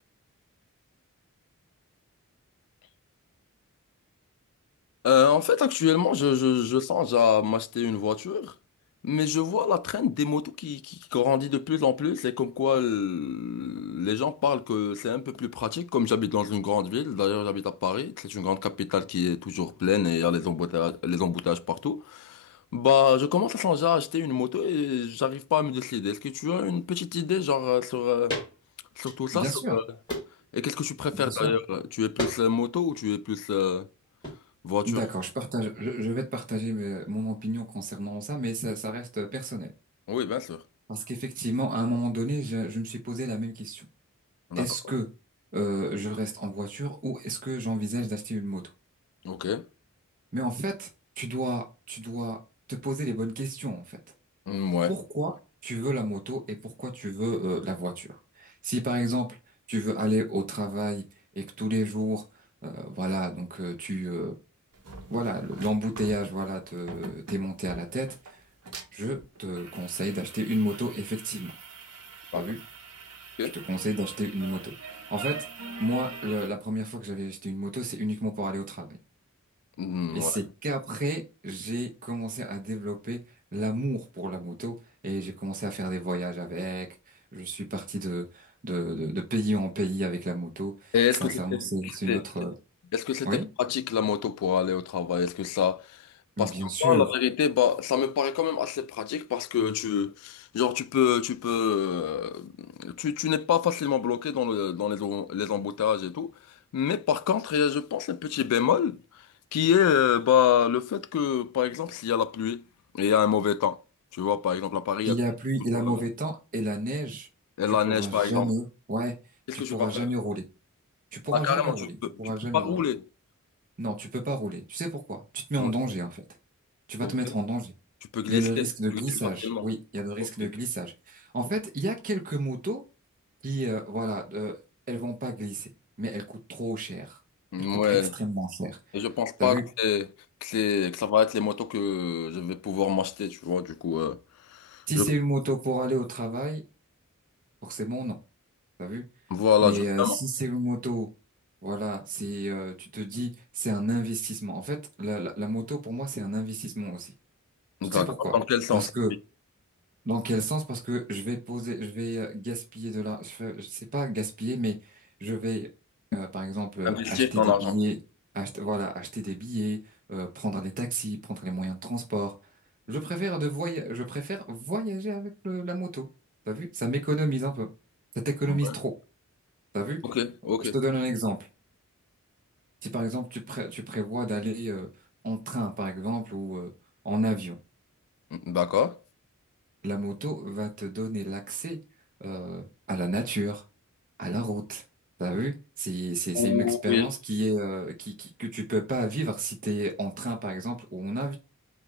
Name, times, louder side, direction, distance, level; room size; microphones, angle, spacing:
voice 1, 5.0-8.5 9.0-22.4 22.7-28.4 29.0-29.8 30.5-33.9 34.6-35.0 40.1-40.6 44.5-44.7 49.2-49.6 54.5-54.9 72.3-72.4 73.4-73.6 79.8-80.3 90.9-91.6 92.1-92.2 92.9-95.8 96.4-106.3 106.7-109.0 109.5-112.6 112.9-113.8 114.2-115.2 115.7-116.0 117.6-118.5 119.5-120.1 121.3-123.0 125.6-125.7 127.0-127.1 128.1-128.7 129.1-129.7 130.4-130.5 137.5-138.1 138.9-140.0 140.4-144.2 144.5-144.6 145.0-145.1 149.3-150.2 157.8-158.1 158.3-158.9 166.8-167.8 178.5-178.7 180.0-180.7 188.3-189.0 196.4-197.1, left 8 dB, 85° left, 0.3 m, -26 dB
sound 1, 28.3-28.5 28.9-29.6 30.1-30.4 32.2-32.4 32.7-33.2 34.2-34.4, equal, 20° left, 1.3 m, -33 dB
voice 2, 29.3-29.8 31.1-31.6 34.9-39.7 40.9-43.9 44.6-45.1 45.5-48.7 50.3-50.9 51.2-52.4 52.7-54.0 54.9-55.3 55.6-59.4 59.7-61.0 61.4-62.2 62.6-64.3 65.1-68.4 68.9-71.5 72.3-72.6 73.5-75.5 75.8-79.0 80.1-83.2 83.5-84.8 85.0-90.9 91.2-92.5 93.2-93.5 96.4-97.1 115.0-117.3 117.7-119.2 119.5-120.5 121.1-122.8 123.8-126.2 126.9-127.7 128.3-132.8 133.4-134.6 134.9-135.7 136.0-137.2 137.9-138.8 139.4-139.6 144.9-146.6 147.6-148.1 148.8-149.0 149.6-151.1 151.6-157.1 157.9-158.3 158.7-159.1 160.0-165.7 166.1-167.9 168.3-172.3 172.9-176.1 176.5-177.7 178.2-178.9 179.7-180.0 180.7-181.5 182.8-184.9 185.2-186.7 187.0-187.6 189.8-191.8 192.2-193.6 194.2-194.8 195.2-201.4, right 1 dB, 35° right, 0.6 m, -31 dB
sound 2, 64.7-76.5, right 4 dB, 85° right, 0.8 m, -43 dB
4.7 x 2.3 x 3.6 m
head